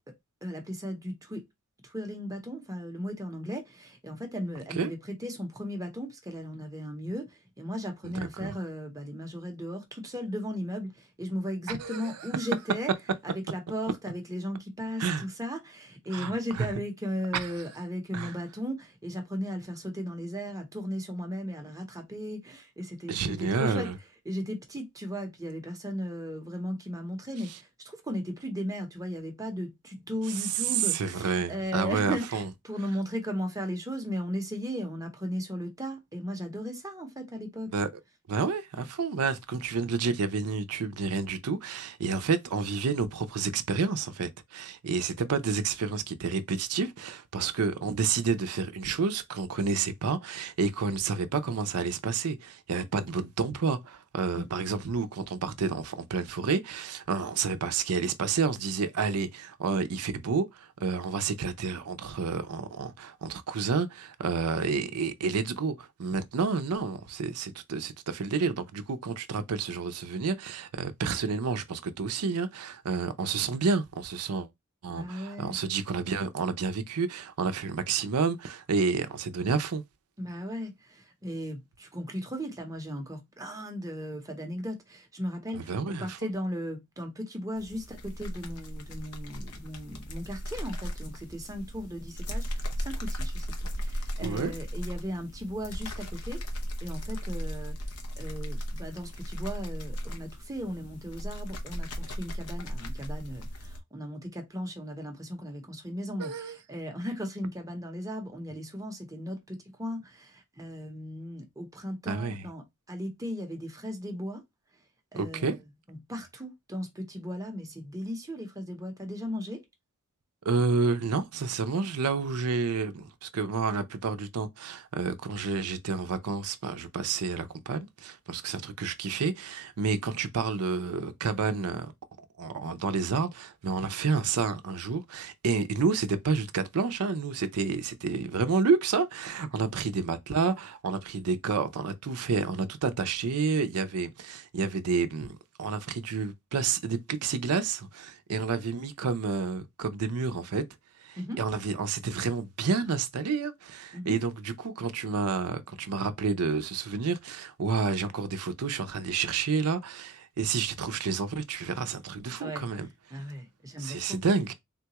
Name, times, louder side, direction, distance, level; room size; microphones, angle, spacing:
voice 1, 0.4-1.5 1.8-12.9 13.2-23.9 24.2-37.7 54.3-54.5 74.9-75.6 80.2-96.4 96.8-97.8 98.2-114.4 115.1-115.6 115.9-119.6 151.2-151.4 153.9-154.1 162.2-162.7 163.1-164.2, equal, 15° right, 0.7 m, -36 dB
voice 2, 8.0-8.5 11.7-12.2 15.0-15.2 16.1-16.7 17.3-17.5 18.1-18.3 23.1-23.9 30.4-30.5 30.8-32.5 37.7-37.9 38.3-74.5 74.8-79.8 85.6-86.3 94.2-94.5 106.2-106.6 112.1-112.4 115.1-115.6 120.4-131.9 132.4-150.6 151.0-162.9 163.8-164.5, right 5 dB, 80° right, 0.5 m, -30 dB
sound 1, 87.6-103.8, equal, 80° left, 0.8 m, -36 dB
3.8 x 2.3 x 2.8 m
head